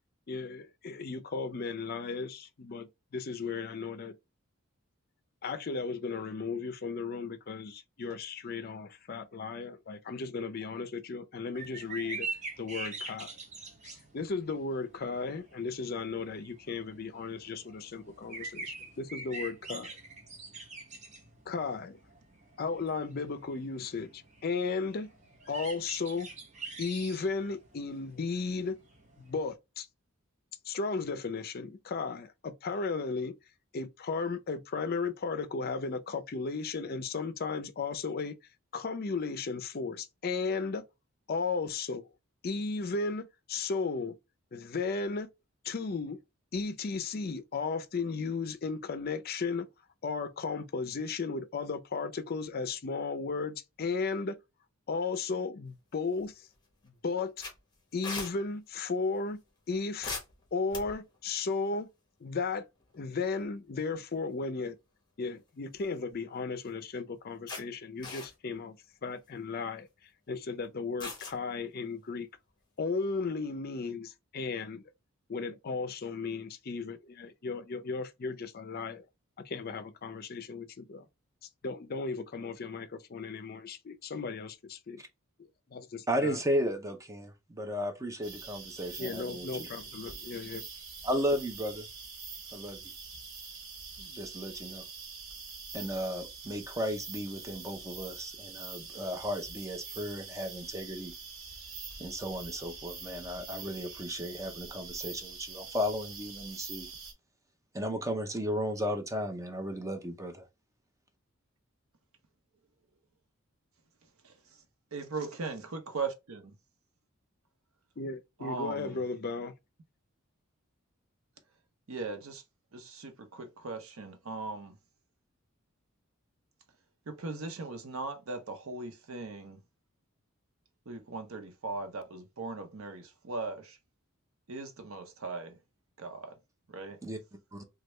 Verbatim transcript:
Yeah, you called men liars, but this is where I know that actually I was gonna remove you from the room because you're a straight on fat liar. Like I'm just gonna be honest with you, and let me just read the word Kai. This is the word Kai, and this is I know that you can't even be honest just with a simple conversation. This is the word Kai. Kai, outline biblical usage, and also, even, indeed, but. Strong's definition, Chi, apparently a, par- a primary particle having a copulation and sometimes also a cumulation force, and also, even so, then, to, et cetera, often used in connection or composition with other particles as small words, and also both, but, even, for, if, or, so, that, then, therefore, when yet. Yeah, you can't even be honest with a simple conversation. You just came out fat and lie and said that the word Kai in Greek only means and when it also means even. Yeah, you're you're you're you're just a liar. I can't even have a conversation with you, bro. Don't don't even come off your microphone anymore and speak. Somebody else can speak. That's just I didn't say that though, Cam, but uh, I appreciate the conversation. Yeah, no, no problem. Yeah, yeah. I love you, brother. I love you. Just to let you know. And uh, may Christ be within both of us, and our uh, hearts be as pure and have integrity, and so on and so forth. Man, I, I really appreciate having a conversation with you. I'm following you. Let me see. And I'm gonna come into your rooms all the time, man. I really love you, brother. Hey, bro, Ken, quick question. Yeah, yeah um, go ahead, brother Bow. Yeah, just, just a super quick question. Um, your position was not that the holy thing, Luke one thirty-five, that was born of Mary's flesh, is the Most High God, right? Yeah.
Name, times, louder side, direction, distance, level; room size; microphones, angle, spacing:
voice 1, 0.3-4.2 5.4-12.3 12.6-13.4 13.8-19.9 21.5-22.0 22.6-25.1 25.5-26.3 26.8-28.8 29.2-29.9 30.6-33.3 33.7-38.4 38.7-40.8 41.3-42.1 42.4-44.2 44.5-45.3 45.6-46.2 46.5-49.7 50.0-54.4 54.9-56.5 56.8-57.4 57.9-59.4 59.7-60.2 60.5-61.9 62.2-62.7 62.9-64.8 65.2-68.8 69.0-72.3 72.8-74.8 75.3-79.1 79.4-81.1 81.4-85.0 85.7-86.4 89.0-90.7 118.0-119.5, left 4 dB, 45° left, 0.5 m, -35 dB
sound 1, 11.5-29.5, right 3 dB, 35° right, 1.0 m, -44 dB
sound 2, 56.1-56.5 56.9-57.0 57.4-58.3 60.0-61.2 62.8-63.0 63.4-63.5 65.5-66.1 66.7-66.8 67.5-67.6 68.0-68.5 69.1-69.3 71.0-71.4, left 3 dB, 20° left, 0.9 m, -40 dB
voice 2, 86.1-89.7 91.0-91.8 92.5-92.8 94.0-94.8 95.7-101.1 102.0-106.9 107.7-110.5 137.0-137.2 137.5-137.6, equal, 15° right, 0.6 m, -34 dB
sound 3, 88.2-107.1, right 5 dB, 65° right, 1.2 m, -45 dB
voice 3, 114.9-116.6 118.4-119.0 121.9-122.4 122.7-124.8 127.1-129.6 130.9-133.8 134.5-135.6 136.0-136.3 136.7-137.0, right 3 dB, 80° right, 0.8 m, -39 dB
3.2 x 2.3 x 3.0 m
head